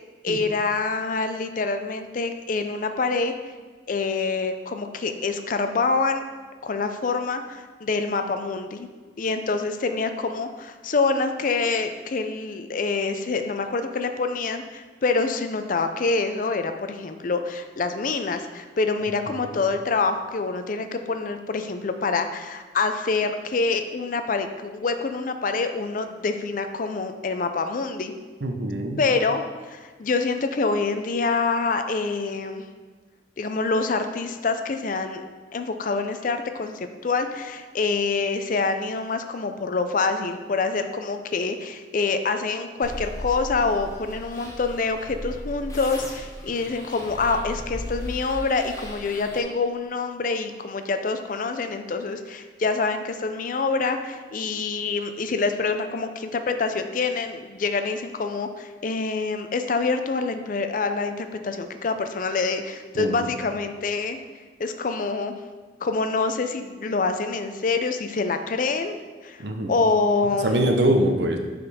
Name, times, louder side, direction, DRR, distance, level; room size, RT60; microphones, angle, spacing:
voice 1, 0.2-3.3 3.9-6.2 6.6-8.9 9.2-28.1 29.0-32.7 33.4-35.2 35.5-64.2 64.6-65.3 65.8-69.0 69.2-70.6, left 4 dB, 50° left, 8 dB, 0.5 m, -26 dB
voice 2, 28.4-29.0 62.9-63.2 69.4-69.7 70.4-71.4, right 1 dB, 70° right, 4 dB, 0.8 m, -23 dB
sound 1, 42.8-49.4, left 1 dB, 20° left, 0.8 m, -37 dB
6.6 x 5.2 x 4.2 m, 1.4 s
head